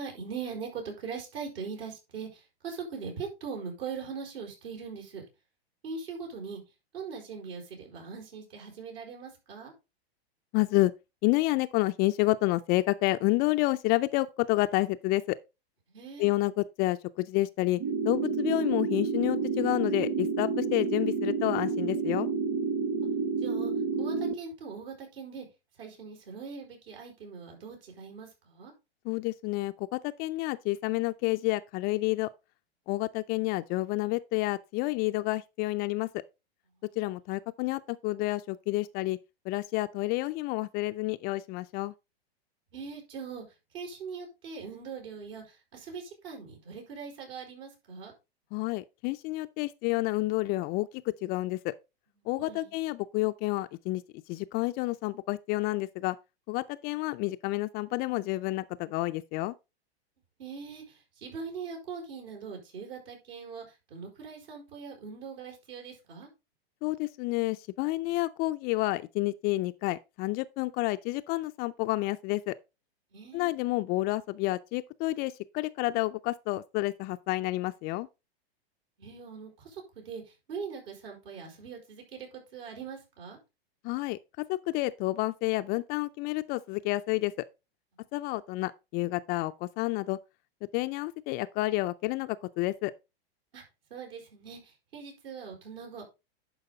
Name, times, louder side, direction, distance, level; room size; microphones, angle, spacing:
voice 1, 0.0-5.2 5.8-6.6 6.9-9.7 15.9-16.3 23.4-23.7 24.0-25.5 25.8-28.7 42.7-43.4 43.7-48.1 52.4-52.8 60.4-63.6 63.9-66.3 73.1-73.6 79.0-80.2 80.5-83.4 93.5-93.6 93.9-96.0, right 5 dB, 65° right, 5.1 m, -41 dB
voice 2, 10.5-10.9 11.2-15.4 16.2-17.8 18.0-22.3 29.0-32.3 32.9-36.2 37.0-39.2 39.5-41.9 48.5-51.7 52.3-54.0 54.3-56.2 56.5-59.5 66.8-72.5 73.3-78.1 83.8-87.3 88.1-90.2 90.7-92.9, left 19 dB, 30° left, 0.4 m, -29 dB
sound 1, 17.8-24.3, right 5 dB, 30° right, 1.2 m, -29 dB
11.0 x 5.1 x 3.8 m
hypercardioid pair, 120°, 31 cm